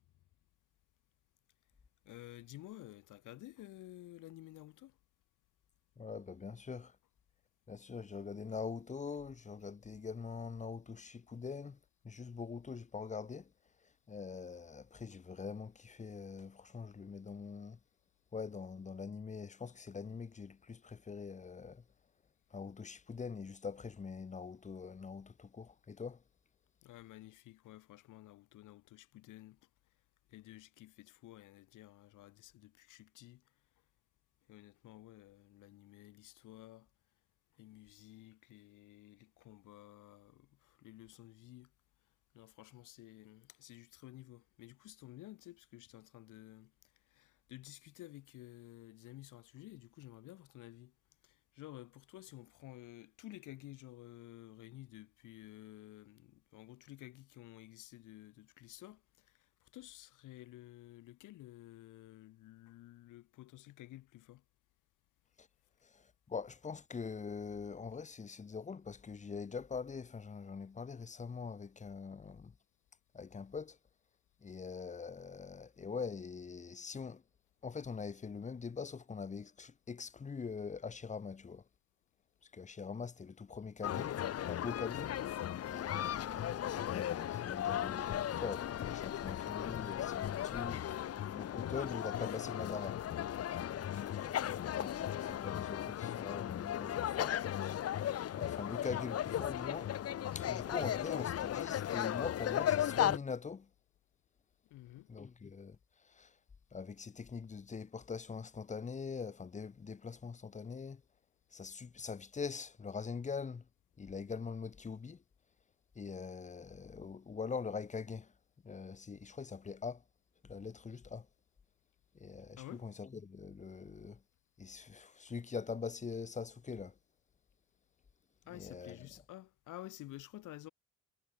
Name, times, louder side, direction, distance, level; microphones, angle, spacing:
voice 1, 2.1-5.0 26.8-29.6 30.3-33.4 34.5-36.9 37.6-41.7 42.3-46.7 47.1-50.9 51.2-59.0 59.7-64.4 104.7-105.1 122.6-122.9 128.5-130.7, left 16 dB, 85° left, 2.0 m, -53 dB
voice 2, 6.0-6.9 7.7-11.8 12.0-13.5 14.1-17.8 18.3-21.8 22.5-26.2 65.4-65.5 65.9-72.5 73.1-73.8 74.4-77.2 77.6-81.6 82.5-84.1 84.5-85.2 85.6-90.9 91.3-93.0 93.7-97.4 98.3-99.9 100.3-103.7 105.1-105.8 106.0-106.3 106.7-111.0 111.5-113.6 114.0-115.2 116.0-118.3 118.6-120.0 120.4-121.3 122.1-124.2 124.6-126.9 128.5-129.1, left 5 dB, 25° left, 0.8 m, -43 dB
sound 1, 83.8-103.2, left 11 dB, 55° left, 0.8 m, -36 dB
cardioid pair, 90°, 30 cm